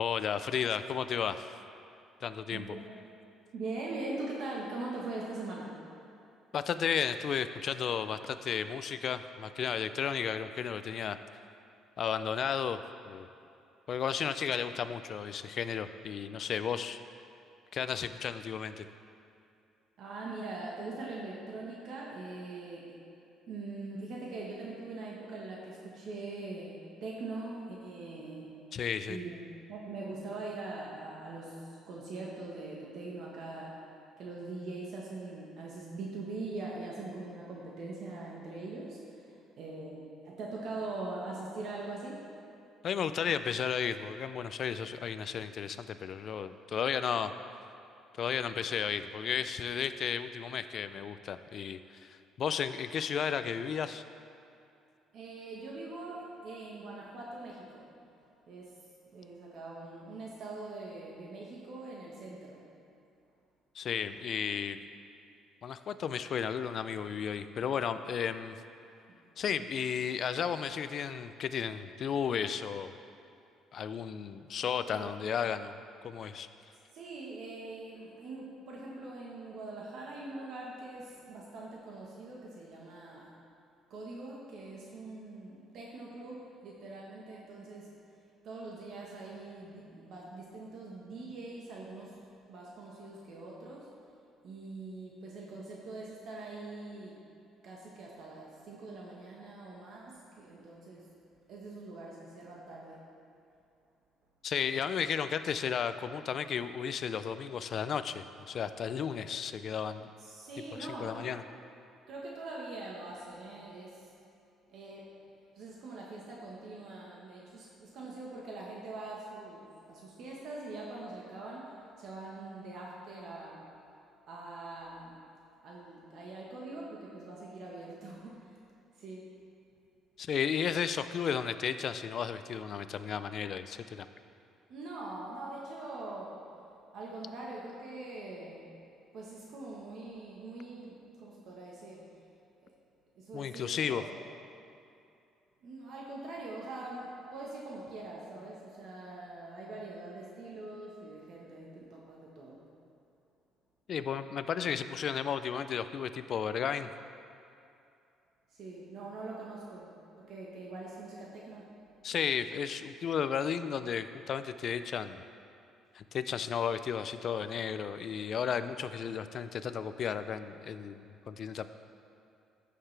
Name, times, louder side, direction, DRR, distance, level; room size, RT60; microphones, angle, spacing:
voice 1, 0.0-1.4 2.2-2.6 6.5-11.2 12.0-12.8 13.1-13.3 13.9-17.0 17.7-18.8 28.7-29.2 42.8-47.3 48.2-54.0 63.8-64.8 65.6-68.6 69.4-72.9 73.7-75.7 76.0-76.5 104.4-110.1 111.0-111.4 130.2-134.1 143.3-144.0 153.9-156.9 162.0-165.2 165.9-171.7, left 7 dB, 45° left, 11 dB, 0.4 m, -33 dB
voice 2, 3.5-5.7 20.0-23.0 23.5-28.6 29.1-29.4 29.7-33.8 34.2-42.2 55.1-57.9 58.5-58.8 59.1-62.6 69.1-69.7 74.9-75.1 76.9-83.3 83.9-87.9 88.4-92.2 92.5-93.9 94.4-97.2 97.6-101.1 101.5-103.0 110.2-111.4 112.1-114.1 114.7-115.1 115.5-119.6 119.9-123.7 124.3-125.2 125.6-128.6 128.9-129.3 134.7-136.4 136.9-138.6 139.1-142.1 142.6-142.7 143.1-144.2 145.6-152.6 158.5-161.7, right 2 dB, 55° right, -3 dB, 1.2 m, -43 dB
15.0 x 6.7 x 3.3 m, 2.6 s
cardioid pair, 155°, 0 cm